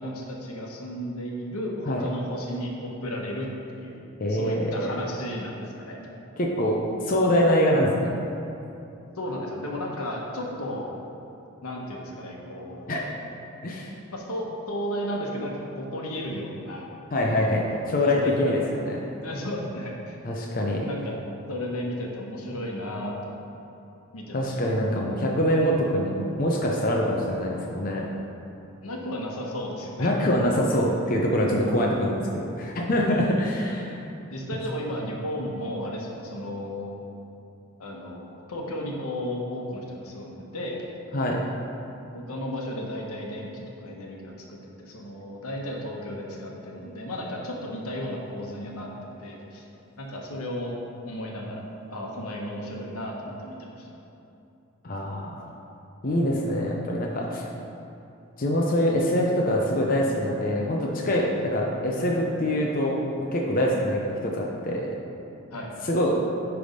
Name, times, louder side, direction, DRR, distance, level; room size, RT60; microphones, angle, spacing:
voice 1, 0.0-4.0 4.3-6.0 9.2-10.9 11.6-13.0 14.1-16.9 17.3-17.6 18.0-18.7 19.2-20.2 20.8-21.1 21.5-23.4 24.1-24.6 28.8-30.3 33.0-33.2 34.3-36.9 37.8-40.8 42.1-48.9 49.2-49.6 50.0-50.7 51.0-53.9 65.5-65.7, equal, 85° left, -1 dB, 1.1 m, -34 dB
voice 2, 4.2-4.9 6.4-8.2 12.9-13.1 13.6-13.9 17.1-19.1 20.2-20.9 24.3-28.1 30.0-34.0 41.1-41.5 54.8-55.4 56.0-57.4 58.4-65.0 65.8-66.3, equal, 40° left, -2 dB, 0.6 m, -24 dB
9.2 x 3.4 x 5.2 m, 2.8 s
head